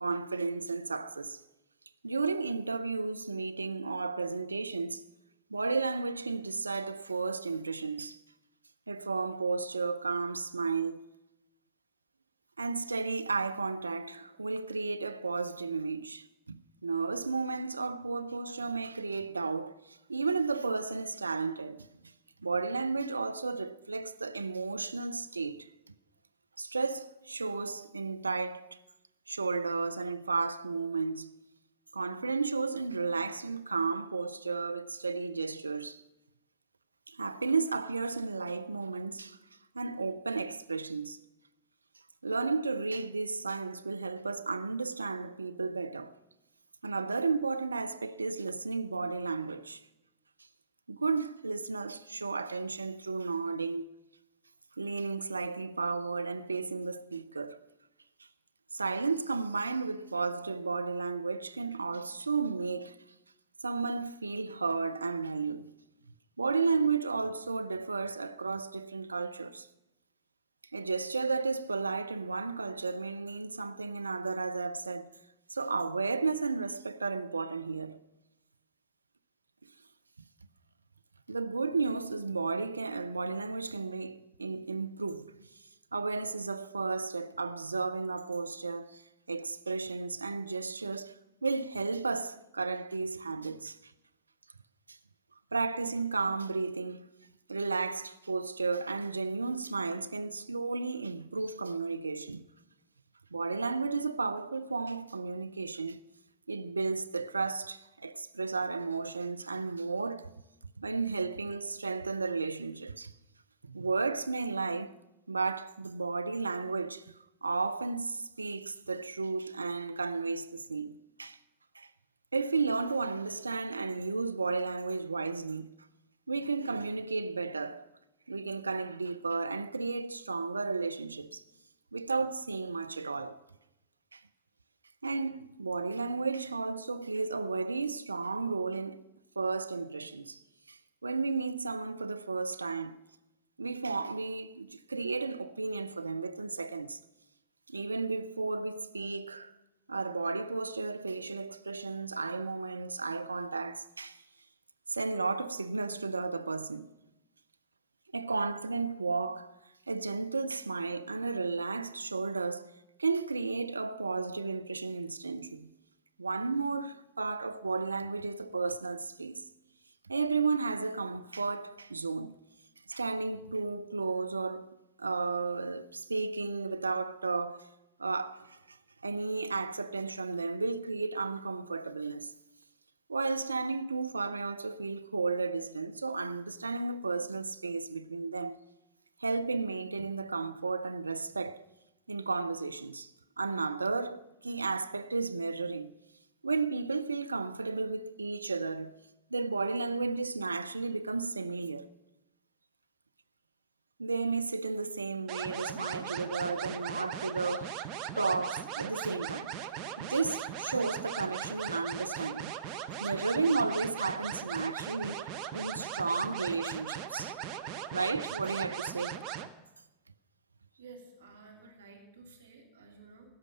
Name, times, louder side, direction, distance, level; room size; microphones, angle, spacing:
voice 1, 0.0-1.4 2.0-5.0 5.5-8.2 8.9-11.0 12.6-21.9 22.4-25.7 26.6-28.7 29.3-31.3 31.9-36.0 37.1-39.4 39.7-41.2 42.2-46.2 46.8-49.8 50.9-53.9 54.8-57.6 58.7-63.0 63.6-65.7 66.4-69.7 70.7-75.1 75.5-78.0 81.3-85.3 85.9-89.0 89.3-91.1 91.4-93.9 95.5-97.1 97.5-102.4 103.3-106.0 106.5-110.3 110.8-113.1 113.7-114.9 115.3-117.1 117.4-121.4 121.7-121.9 122.3-125.7 126.3-127.9 128.3-131.4 131.9-133.4 134.1-134.2 135.0-139.0 139.4-140.4 140.7-143.0 143.6-147.0 147.7-149.5 149.9-154.2 154.9-156.9 158.1-159.5 159.9-162.7 163.0-165.7 166.2-169.4 170.1-172.4 172.9-177.7 178.0-178.8 179.0-182.3 183.1-188.6 189.2-191.7 192.1-193.1 193.4-195.9 196.4-199.0 199.3-201.9 204.0-207.9 208.2-209.6 210.0-212.5 213.0-217.4 217.9-219.2, right 4 dB, 80° right, 0.5 m, -33 dB
sound 1, 205.3-219.5, right 10 dB, 40° right, 0.8 m, -39 dB
voice 2, 220.8-223.3, right 4 dB, 65° right, 2.7 m, -53 dB
16.0 x 6.4 x 8.5 m
figure-of-eight pair, 90°, 0 cm